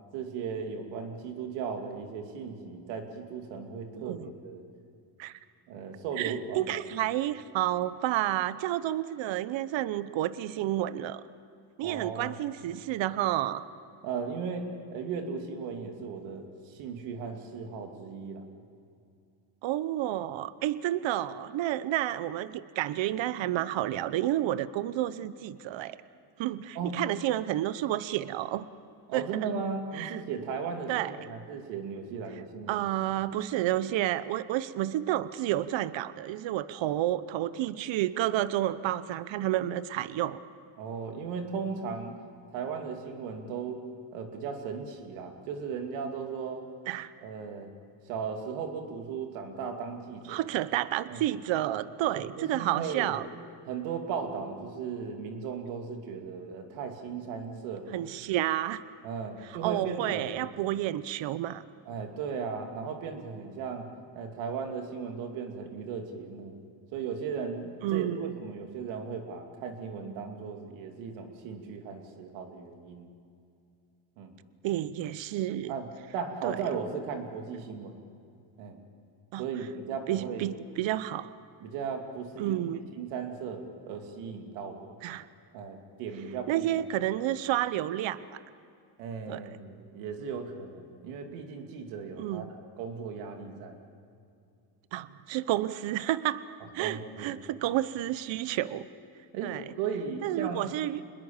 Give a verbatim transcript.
这些有关基督教的一些信息，在基督城会特别的呃受流传。应该还好吧？教宗这个应该算国际新闻了，你也很关心时事的哈。呃，因为呃阅读新闻也是我的兴趣和嗜好之一啦。哦，哎，真的哦，那那我们感觉应该还蛮好聊的，因为我的工作是记者，哎，哼，你看的哦新闻可能都是我写的哦。哦，真的吗？你是写台湾的新闻，对，还是写纽西兰的新闻？呃，不是，有些我我我是那种自由撰稿的，就是我投投递去各个中文报章，看他们有没有采用。哦，因为通常台湾的新闻都呃比较神奇啦，就是人家都说，呃，小时候不读书，长大当记者。或者他当记嗯，者，对，这个就是因好笑，为很多报道，就是民众都是觉得呃太新三色了，很瞎嗯，就会哦，变会要成博眼球嘛。哎，对啊，然后变成很像，呃，台湾的新闻都变成娱乐节目，所以有些人，这也是为什么嗯，有些人会把看新闻当做是也是一种兴趣和嗜好的原因。嗯，也也是，啊，但好在我对，是看国际新闻，嗯，所以比较不比比会，比较好。比较不是因为嗯，新三色而吸引到我，呃，点比较那不一样。些可能是刷流量吧。对，哎，也是有可能，因为毕竟记者有他的嗯，工作压力在。啊，是公司，啊，公司。是公司需求。哎，对。所以但是如果是像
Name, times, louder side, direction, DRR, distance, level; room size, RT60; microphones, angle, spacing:
voice 1, 0.1-4.6 5.7-6.8 11.8-12.3 14.0-18.5 26.7-26.9 29.1-32.9 40.8-42.1 42.5-43.8 44.1-46.6 47.2-47.7 48.1-50.4 51.1-51.2 52.1-53.2 53.7-57.9 59.0-60.4 61.9-63.9 64.1-66.6 66.9-73.1 74.2-74.3 75.7-75.9 76.1-78.0 78.6-78.8 79.4-80.5 81.6-82.6 83.0-84.9 85.5-86.7 89.0-93.7 96.8-97.3 99.3-100.7, right 6 dB, 85° right, 4 dB, 2.8 m, -36 dB
voice 2, 4.0-4.3 5.2-5.3 6.2-11.2 11.8-13.6 19.6-26.0 26.4-28.7 29.1-29.3 29.9-30.2 30.9-31.1 32.7-40.4 46.9-47.1 50.3-53.3 57.9-58.8 59.6-61.6 67.8-68.4 74.6-75.7 76.4-76.6 79.3-79.4 80.1-81.3 82.4-82.9 85.0-85.3 86.5-88.4 89.3-89.4 92.2-92.5 94.9-96.4 96.7-98.9 99.4-99.6 100.2-101.0, right 13 dB, 65° right, 15 dB, 1.0 m, -30 dB
27.5 x 21.0 x 7.3 m, 2.5 s
supercardioid pair, 75°, 48 cm